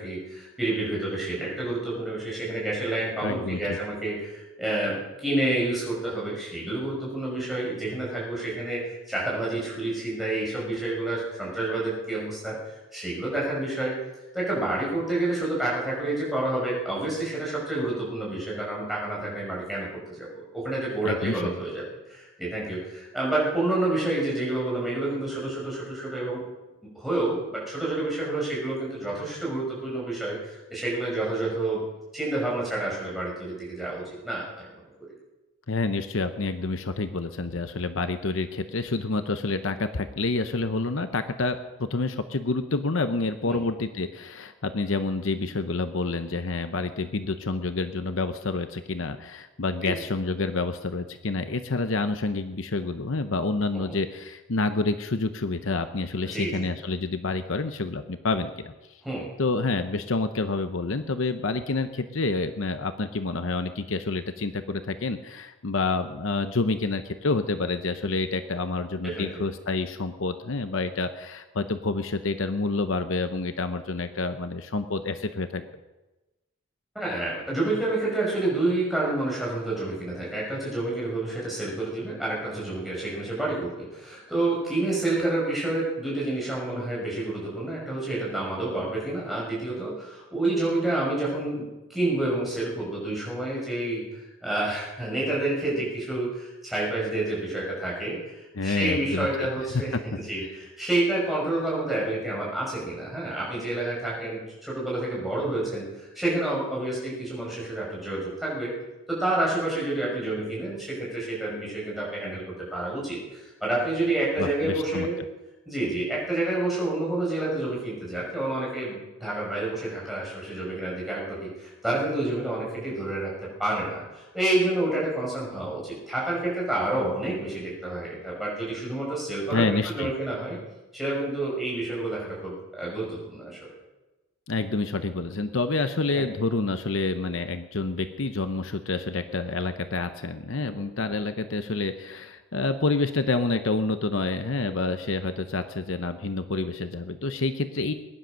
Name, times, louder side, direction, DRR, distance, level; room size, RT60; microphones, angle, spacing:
voice 1, 0.0-12.6 12.9-13.9 14.3-26.4 26.9-31.8 32.1-34.8 43.4-43.6 49.8-49.9 53.9-54.0 56.2-56.7 59.0-59.3 69.1-69.4 76.9-91.6 91.9-108.7 109.1-115.2 115.7-123.3 123.6-130.6 130.9-133.6 136.1-136.3 140.7-140.8, right 2 dB, ahead, -6 dB, 6.1 m, -29 dB
voice 2, 3.2-3.8 21.0-21.5 35.7-58.7 59.4-75.7 98.6-99.3 114.4-115.1 129.5-130.1 134.5-147.9, left 3 dB, 65° left, 9 dB, 0.8 m, -28 dB
21.0 x 10.5 x 6.4 m, 1.1 s
head